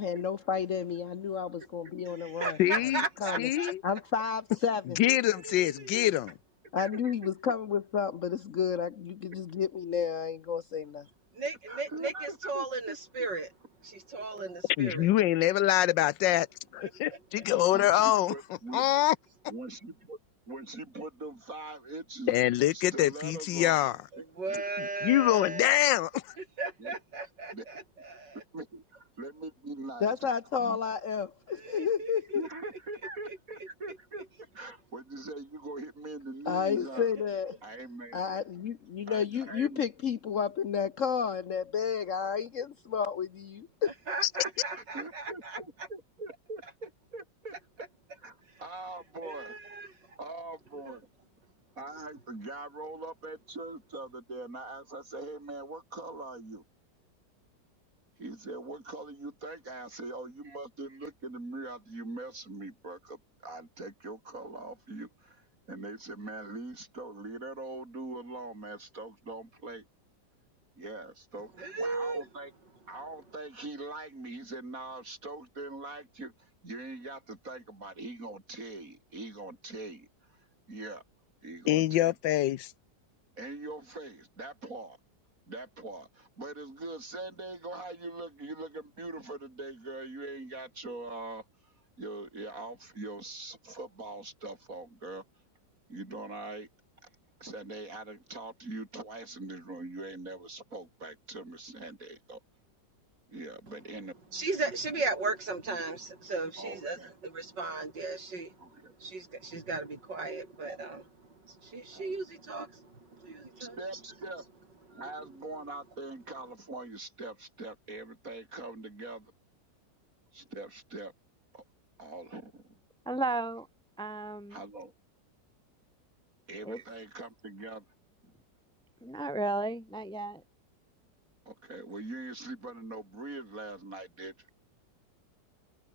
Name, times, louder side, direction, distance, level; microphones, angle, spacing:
voice 1, 0.0-2.6 3.2-3.5 3.8-5.0 6.7-11.1 30.0-32.4 36.5-37.6 38.1-43.9, left 7 dB, 55° left, 1.1 m, -31 dB
voice 2, 2.1-3.7 5.1-5.2 5.4-6.1 11.3-13.5 13.8-15.1 16.8-17.2 24.1-25.7 26.4-28.4 31.5-32.1 33.3-33.4 36.9-37.3 43.9-45.6 49.2-50.2 50.8-51.0 71.6-72.3 104.3-113.8 114.9-115.3, right 3 dB, 75° right, 5.2 m, -37 dB
voice 3, 2.6-3.0 3.4-3.8 5.0-6.3 14.8-16.5 16.7-18.3 18.7-19.1 22.3-23.9 25.0-26.1 81.7-82.7, left 14 dB, 85° left, 1.4 m, -25 dB
voice 4, 6.8-7.1 11.7-13.0 17.7-18.9 19.5-20.2 20.5-22.3 22.7-23.9 24.2-24.6 25.2-25.6 26.1-26.2 26.8-26.9 27.5-27.6 28.5-30.1 30.6-30.8 32.3-37.1 37.6-38.2 39.1-39.8 44.7-47.6 48.2-49.5 50.2-51.1 51.8-56.6 58.2-69.9 70.8-72.5 72.9-80.4 80.7-81.0 81.4-82.2 83.4-85.0 85.5-95.2 95.9-96.7 97.4-102.4 103.3-104.1 106.6-107.1 108.6-108.9 111.9-112.1 113.6-114.5 114.9-119.3 120.3-121.1 121.5-121.6 122.0-122.8 124.5-124.9 126.5-127.9 128.2-128.4 131.5-134.5, right 2 dB, 50° right, 5.8 m, -42 dB
voice 5, 123.1-123.7 124.0-124.6 126.6-126.8 129.0-130.4, right 2 dB, 5° left, 1.0 m, -34 dB
omnidirectional pair, 1.9 m